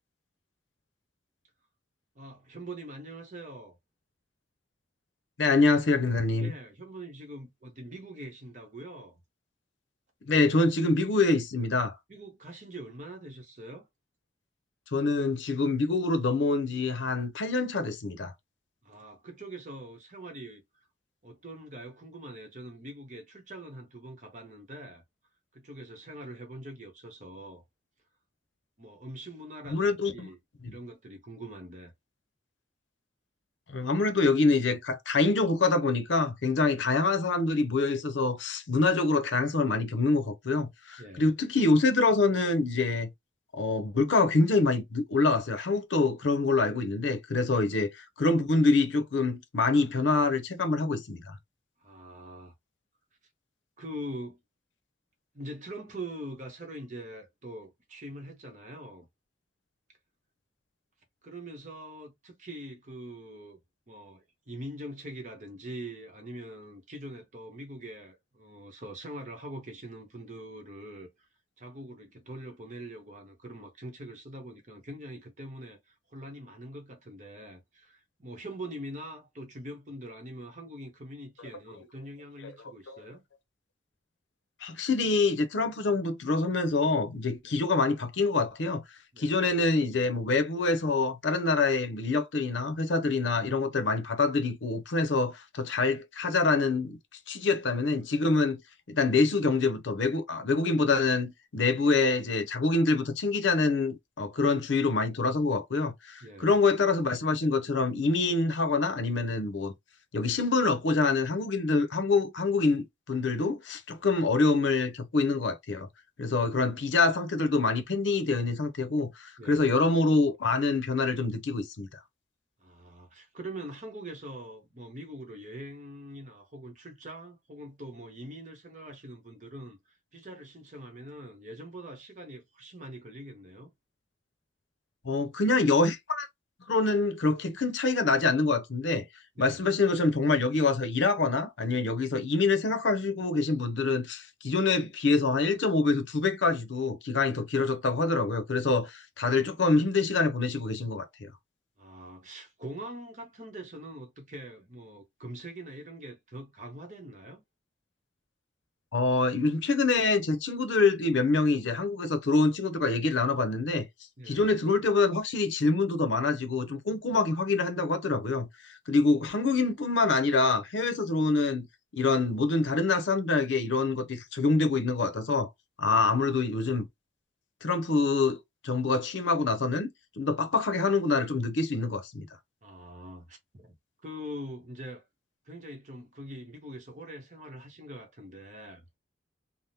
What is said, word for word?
아, 현보님 안녕하세요. 네, 안녕하세요, 린사님. 예, 현보님 지금 어디 미국에 계신다고요? 네, 저는 지금 미국에 있습니다. 미국 가신 지 얼마나 되셨어요? 저는 지금 미국으로 넘어온 지 한 팔 년 차 됐습니다. 아, 그쪽에서 생활이 어떤가요? 궁금하네요. 저는 미국에 출장은 한 두 번 가봤는데 그쪽에서 생활을 해본 적이 없어서 뭐 음식 아무래도, 문화라든지 이런 것들이 궁금한데. 어, 아무래도 여기는 이제 가- 다인종 국가다 보니까 굉장히 다양한 사람들이 모여 있어서 문화적으로 다양성을 많이 겪는 것 같고요. 예. 그리고 특히 요새 들어서는 이제 어, 물가가 굉장히 많이 느- 올라갔어요. 한국도 그런 걸로 알고 있는데, 그래서 이제 그런 부분들이 조금 많이 변화를 체감을 하고 있습니다. 아, 그 이제 트럼프가 새로 이제 또 취임을 했잖아요. 그러면서 특히 그 뭐 이민 정책이라든지 아니면 기존에 또 미국에서 생활을 하고 계시는 분들을 자국으로 이렇게 돌려보내려고 하는 그런 막 정책을 쓰다 보니까 굉장히 그 때문에 혼란이 많은 것 같은데 뭐 현보님이나 또 주변 분들 아니면 한국인 커뮤니티에는 어떤 영향을 미치고 있어요? 확실히 이제 트럼프 정부 들어서면서 이제 네, 기조가 많이 바뀐 것 같아요. 네, 기존에는 이제 뭐 외부에서 다른 나라의 뭐 인력들이나 회사들이나 이런 것들 많이 받아들이고 오픈해서 더 잘 하자라는 취지였다면은, 지금은 일단 내수 경제부터 외국, 아, 외국인보다는 내부의 이제 자국인들부터 챙기자는 어, 그런 주의로 많이 돌아선 것 같고요. 네, 그런 거에 따라서 말씀하신 것처럼 이민하거나 아니면은 뭐 여기 신분을 얻고자 하는 한국인들, 한국, 한국인 분들도 조금 어려움을 겪고 있는 것 같아요. 그래서 그런 비자 상태들도 많이 펜딩이 되어 있는 상태고, 그래서 네. 여러모로 많은 변화를 좀 느끼고 있습니다. 아, 그러면 한국에서 뭐 미국으로 여행이나 혹은 출장 혹은 또 뭐 이민을 생각하시는 분들은 비자를 신청하면은 예전보다 시간이 훨씬 많이 걸리겠네요. 어, 그냥 여행만으로는 그렇게 큰 차이가 나지 않는 것 같은데, 네, 말씀하시는 것처럼 정말 여기 와서 일하거나 아니면 여기서 이민을 생각하시고 계신 분들은 기존에 비해서 한 일 점 오 배에서 두 배까지도 기간이 더 길어졌다고 하더라고요. 그래서 다들 조금 힘든 시간을 보내시고 계신 것 같아요. 아, 공항 같은 데서는 어떻게 뭐 검색이나 이런 게 더 강화됐나요? 어, 요즘 최근에 제 친구들이 몇 명이 이제 한국에서 들어온 친구들과 얘기를 나눠봤는데, 네, 기존에 들어올 때보다는 확실히 질문도 더 많아지고 좀 꼼꼼하게 확인을 한다고 하더라고요. 그리고 한국인뿐만 아니라 해외에서 들어오는 이런 모든 다른 나라 사람들에게 이런 것들이 다 적용되고 있는 것 같아서, 아, 아무래도 요즘 트럼프 정부가 취임하고 나서는 좀 더 빡빡하게 하는구나를 좀 느낄 수 있는 것 같습니다. 아, 그 이제 굉장히 좀 거기 미국에서 오래 생활을 하신 것 같은데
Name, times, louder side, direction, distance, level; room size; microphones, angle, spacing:
voice 1, 2.2-3.8 6.4-9.2 12.1-13.8 18.8-20.6 21.2-25.0 25.5-27.6 28.8-30.4 30.6-31.9 41.0-41.2 47.5-47.6 51.8-52.5 53.8-54.4 55.3-59.1 61.2-63.6 63.9-71.3 71.6-83.2 87.4-87.6 89.1-89.5 106.2-106.5 114.0-114.1 119.4-119.7 122.6-133.7 139.3-139.6 151.8-157.4 164.2-164.5 175.8-176.1 182.6-183.7 184.0-185.0 185.5-188.8, right 1 dB, 40° right, 0.9 m, -43 dB
voice 2, 5.4-6.5 10.3-12.0 14.9-18.3 29.7-30.3 30.6-30.8 33.7-43.1 43.5-47.9 48.2-51.4 82.9-83.0 84.6-88.8 89.2-97.0 97.3-98.6 98.9-109.7 110.1-115.9 116.2-121.9 135.0-136.3 136.7-139.1 139.4-151.3 158.9-163.9 164.3-171.7 171.9-175.5 175.8-176.9 177.6-179.9 180.2-182.3, left 3 dB, 80° left, 0.6 m, -26 dB
3.3 x 2.0 x 2.7 m
head